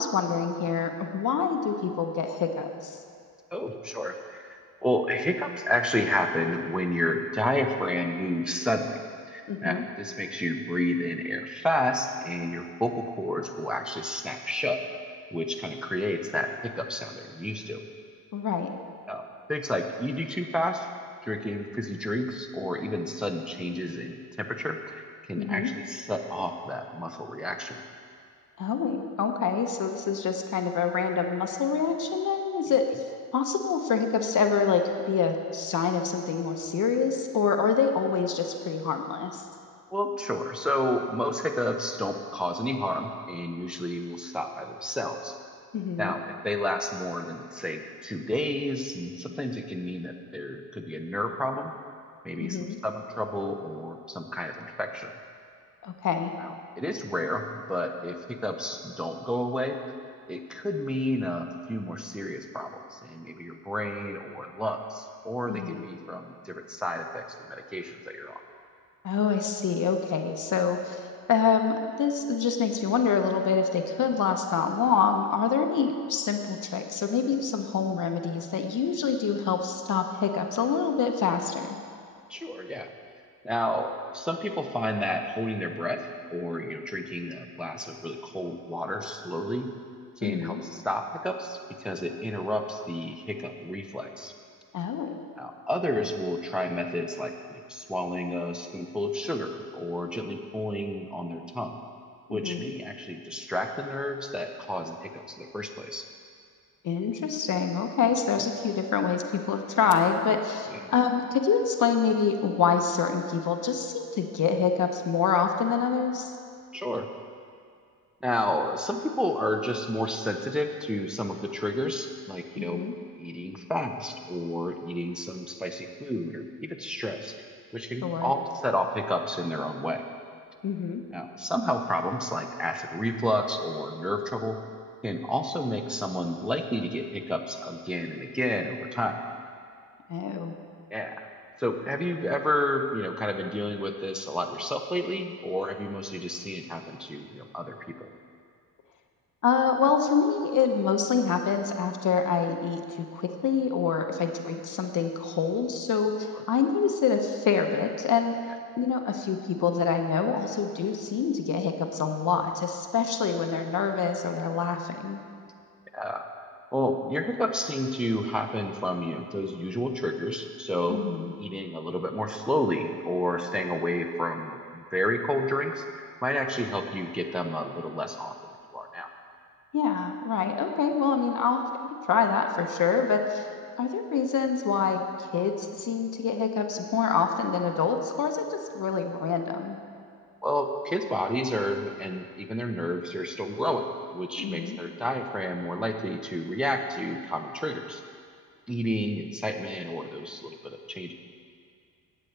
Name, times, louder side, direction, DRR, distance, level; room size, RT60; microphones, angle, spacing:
voice 1, 0.0-3.0 9.5-9.8 18.3-18.7 25.4-25.7 28.6-39.4 45.7-46.1 52.4-52.8 55.8-56.3 65.5-65.8 69.0-71.0 71.3-81.8 90.2-90.6 94.7-95.1 102.3-102.6 106.8-116.3 122.6-122.9 128.0-128.3 130.6-131.0 140.1-140.5 149.4-158.3 158.8-165.2 170.9-171.3 179.7-181.6 182.1-183.5 183.8-189.8 194.4-194.8, left 7 dB, 55° left, 5 dB, 1.0 m, -26 dB
voice 2, 3.5-9.0 9.3-14.8 15.3-17.8 19.1-19.2 19.5-20.9 21.2-25.0 25.3-27.8 39.9-45.3 46.0-51.7 52.2-55.1 56.4-59.8 60.3-68.4 82.3-82.9 83.4-89.7 90.2-94.3 95.4-101.7 102.3-106.0 110.8-110.9 116.7-117.1 118.2-122.8 123.2-127.4 127.7-130.0 131.1-134.6 135.0-139.2 140.9-141.2 141.6-148.1 165.9-166.3 166.7-171.0 171.4-178.3 178.7-179.1 190.4-193.9 194.1-198.0 198.7-201.1, left 1 dB, ahead, 3 dB, 0.9 m, -31 dB
15.5 x 8.8 x 3.3 m, 2.2 s
cardioid pair, 75°, 37 cm